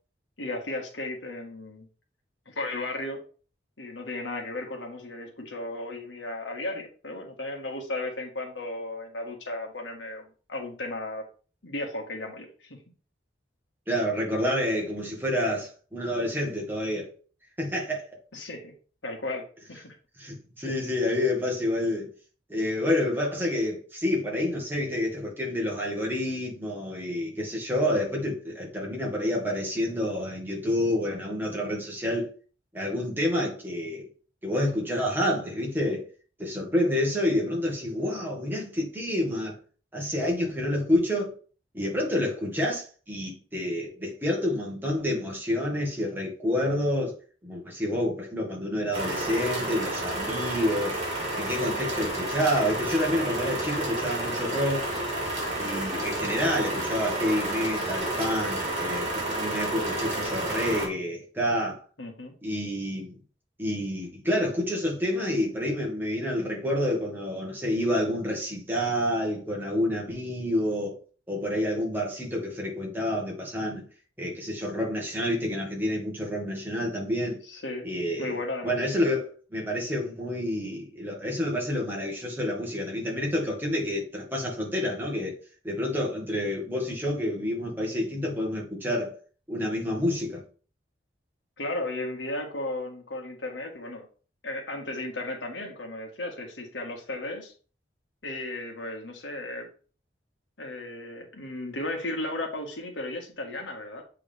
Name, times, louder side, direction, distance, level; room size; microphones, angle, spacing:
voice 1, 0.4-1.8 2.4-3.2 3.8-11.2 11.6-12.8 18.3-18.7 19.0-20.0 62.0-62.3 77.5-77.9 78.2-78.8 91.6-94.1 94.4-97.5 98.2-99.7 100.6-104.0, left 2 dB, 80° left, 1.8 m, -35 dB
voice 2, 13.9-17.1 17.6-18.1 20.2-22.1 22.5-32.3 32.7-34.0 34.4-36.1 36.4-39.5 39.9-41.3 41.7-47.2 47.4-51.0 51.4-54.9 55.6-61.8 62.4-63.2 63.6-71.0 71.3-73.9 74.2-77.4 77.8-85.4 85.6-89.2 89.5-90.4, left 1 dB, 10° right, 1.8 m, -28 dB
sound 1, 48.9-60.9, right 1 dB, 40° right, 2.9 m, -30 dB
7.9 x 3.7 x 3.5 m
head